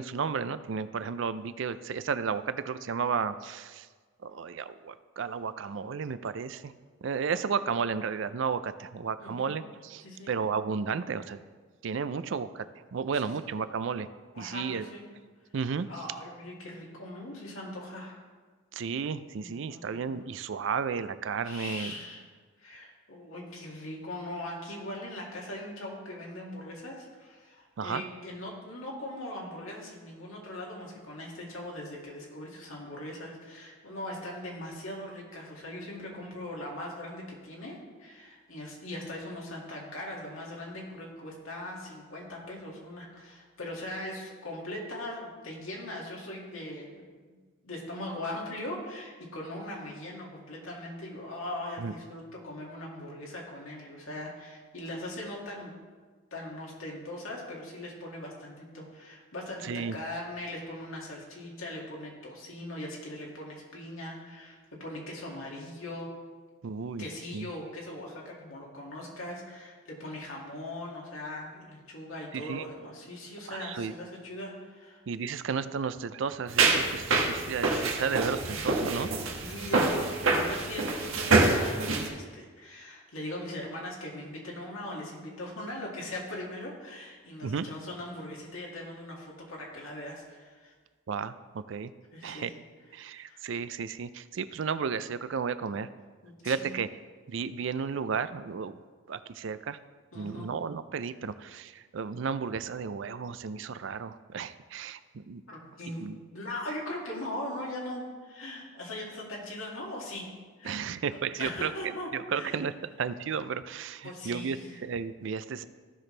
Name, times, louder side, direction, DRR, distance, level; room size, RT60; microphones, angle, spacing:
voice 1, 0.0-3.9 4.2-6.7 7.0-11.4 11.8-14.1 14.4-14.8 15.5-15.9 18.7-21.9 27.8-28.0 51.8-51.9 59.6-60.0 66.6-67.1 67.3-67.5 72.3-72.6 73.5-73.9 75.1-79.1 87.4-87.7 91.1-91.9 92.2-92.5 92.9-95.9 96.4-96.9 97.3-98.8 99.1-99.8 100.1-105.4 106.0-106.2 110.6-115.7, right 6 dB, 65° right, 13 dB, 0.4 m, -33 dB
voice 2, 14.3-15.0 15.9-18.2 19.4-19.8 21.4-22.2 22.6-47.4 47.6-55.7 56.3-66.1 67.0-75.0 77.6-78.1 79.4-90.7 92.1-92.5 93.2-93.4 96.2-96.8 100.1-100.5 105.5-110.3 110.6-110.9 111.4-112.6 114.0-114.8, left 1 dB, 85° left, -3 dB, 2.2 m, -40 dB
sound 1, 76.5-82.1, right 3 dB, 85° right, 1.3 m, -26 dB
15.0 x 6.0 x 3.3 m, 1.4 s
head